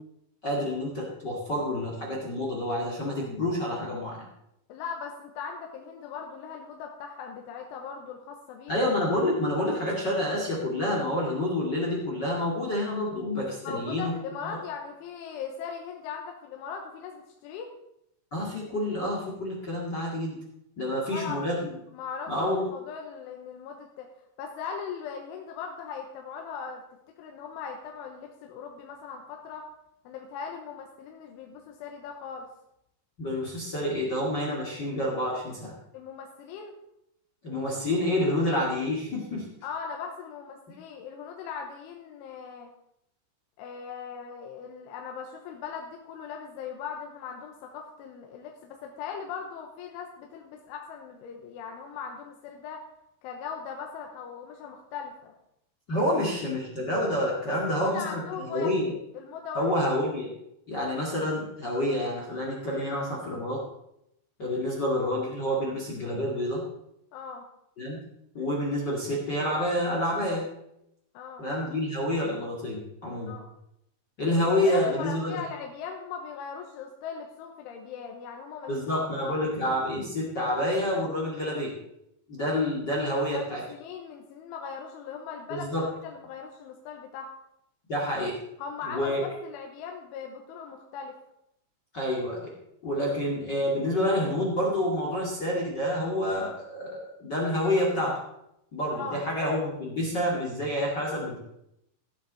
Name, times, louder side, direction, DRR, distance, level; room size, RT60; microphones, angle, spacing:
voice 1, 0.4-4.2 8.7-14.1 18.3-20.4 20.8-21.7 22.3-22.7 33.2-35.7 37.4-39.4 55.9-58.2 58.5-58.9 59.5-60.3 60.7-63.6 64.4-66.6 67.8-68.0 68.3-70.4 71.4-73.3 74.2-75.3 78.7-81.7 82.3-83.6 85.5-85.8 87.9-88.3 88.9-89.2 91.9-92.5 92.8-98.2 98.7-101.4, left 1 dB, 45° left, -2 dB, 1.3 m, -28 dB
voice 2, 4.7-8.7 13.6-17.7 20.9-24.1 24.4-26.8 27.2-29.7 30.0-32.5 35.9-36.7 39.6-42.7 43.6-52.8 53.2-55.3 57.7-58.7 59.1-59.7 67.1-67.4 71.1-71.5 73.3-73.5 74.6-79.4 83.3-87.3 88.6-91.1 98.9-99.2, left 6 dB, 90° left, 2 dB, 3.5 m, -39 dB
16.0 x 9.1 x 4.1 m, 0.81 s
omnidirectional pair, 5.5 m